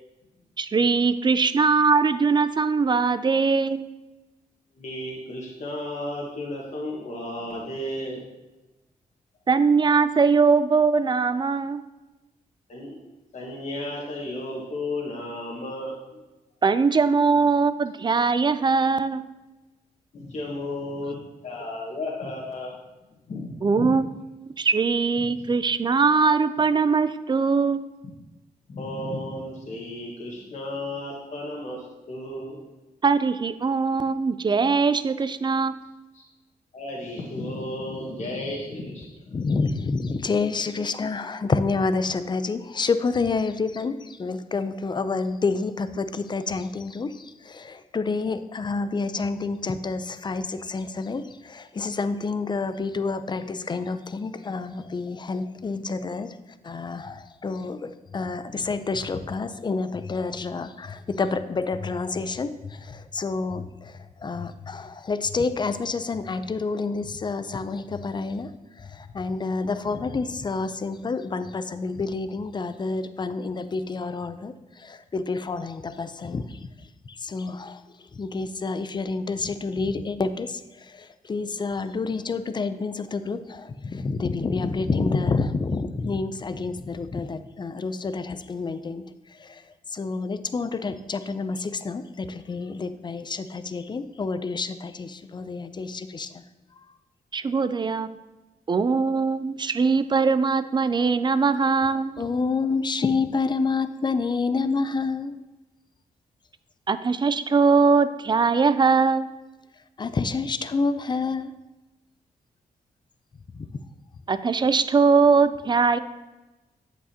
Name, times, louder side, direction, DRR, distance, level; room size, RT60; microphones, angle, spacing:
voice 1, 0.6-3.9 9.5-11.8 16.6-19.2 23.6-24.1 24.6-27.8 33.0-35.8 97.3-98.2 98.7-102.2 106.9-109.3 114.3-116.0, right 4 dB, 30° right, 12 dB, 0.4 m, -21 dB
voice 2, 4.7-8.2 12.7-13.0 13.3-16.0 20.1-22.8 23.3-23.9 28.7-32.6 36.1-36.2 36.7-39.6, left 1 dB, 55° left, -3 dB, 1.4 m, -33 dB
voice 3, 39.3-56.3 56.6-63.9 64.2-68.5 68.9-74.5 74.8-76.6 77.2-77.8 78.2-80.6 80.9-89.0 89.4-89.5 89.9-96.4 102.2-105.4 110.0-111.5 113.6-113.8, left 4 dB, 30° left, 12 dB, 0.5 m, -28 dB
8.4 x 7.2 x 2.8 m, 1.1 s
cardioid pair, 85°, 15 cm